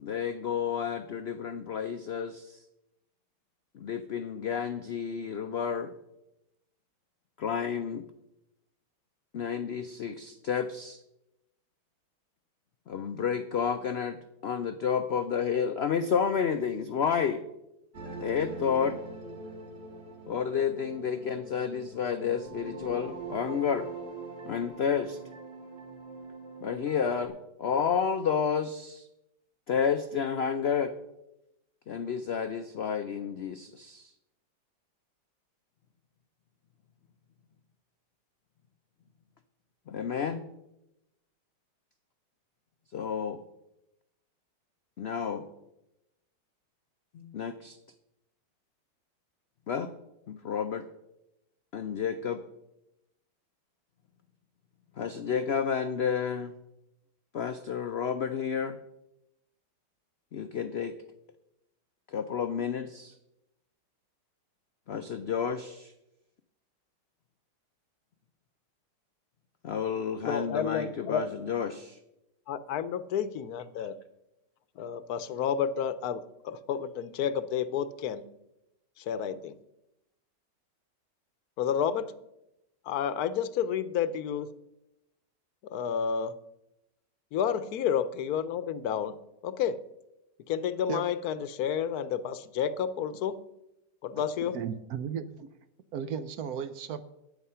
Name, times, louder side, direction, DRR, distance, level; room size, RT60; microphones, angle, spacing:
voice 1, 0.0-2.6 3.7-5.9 7.4-8.0 9.3-11.0 12.9-17.4 18.2-19.0 20.3-23.9 24.4-25.2 26.6-27.3 27.6-29.1 29.7-30.9 31.9-34.1 39.9-40.4 42.9-43.4 45.0-45.4 47.1-47.8 49.7-49.9 50.3-50.8 51.7-52.4 55.0-56.5 57.3-58.8 60.3-60.9 62.1-63.1 64.9-65.9 69.6-72.0 73.8-73.9, left 7 dB, 85° left, 10 dB, 0.5 m, -30 dB
sound 1, 17.9-27.3, right 3 dB, 40° right, 1.7 m, -43 dB
voice 2, 70.2-71.2 72.5-74.0 74.8-78.2 79.0-79.5 81.6-82.1 82.8-84.5 85.6-86.4 87.3-89.2 89.4-89.8 90.5-93.4 94.0-94.6, left 8 dB, 65° left, 15 dB, 1.1 m, -30 dB
voice 3, 94.2-95.5 95.9-97.0, right 7 dB, 70° right, 12 dB, 1.0 m, -35 dB
13.0 x 9.2 x 5.6 m, 0.88 s
omnidirectional pair, 1.9 m